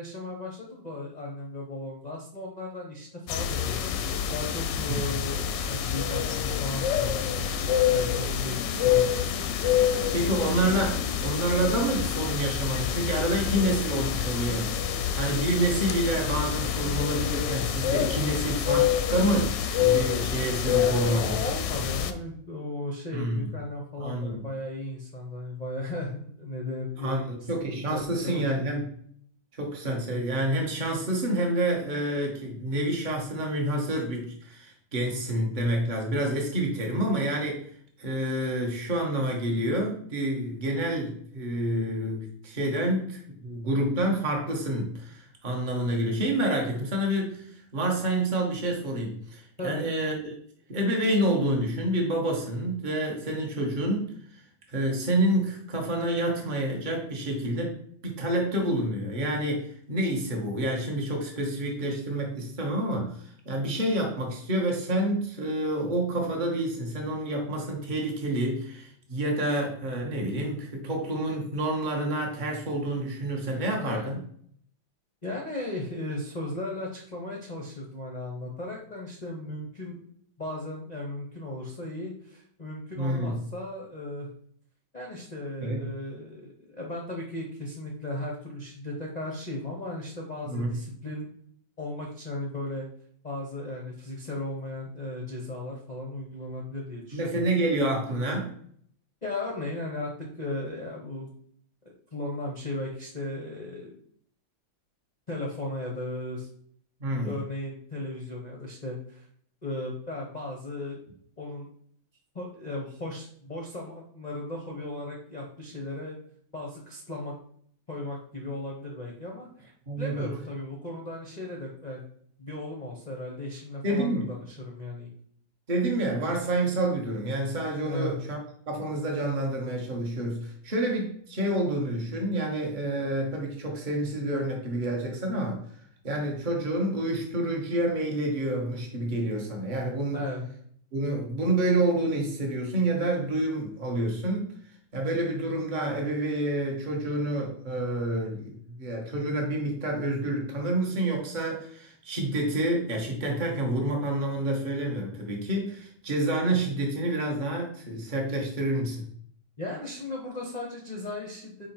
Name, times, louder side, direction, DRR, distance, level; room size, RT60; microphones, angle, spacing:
voice 1, 0.0-9.1 20.7-27.5 27.9-28.4 49.6-49.9 73.8-74.1 75.2-80.0 80.4-84.3 84.9-91.3 91.8-92.9 93.2-97.4 99.2-101.3 102.1-103.9 105.3-106.5 107.2-109.3 109.6-111.0 111.4-111.7 112.3-116.2 116.5-117.3 117.9-119.7 120.0-122.1 122.4-125.1 127.8-128.1 140.1-140.4 159.6-161.7, left 1 dB, 30° left, -1 dB, 0.7 m, -36 dB
sound 1, 3.3-22.1, left 9 dB, 70° left, 1.1 m, -27 dB
voice 2, 10.1-14.8 15.1-21.3 23.1-23.5 24.0-24.4 27.0-28.9 29.6-37.7 38.0-50.3 50.7-54.4 54.7-57.7 58.0-74.2 82.9-83.4 85.6-85.8 90.4-90.8 97.1-98.5 107.0-107.3 119.9-120.3 123.8-124.3 125.7-128.4 128.7-135.6 136.0-140.3 140.9-144.5 144.9-159.0, right 1 dB, 25° right, 0 dB, 1.2 m, -28 dB
5.5 x 4.8 x 4.4 m, 0.62 s
omnidirectional pair, 2.3 m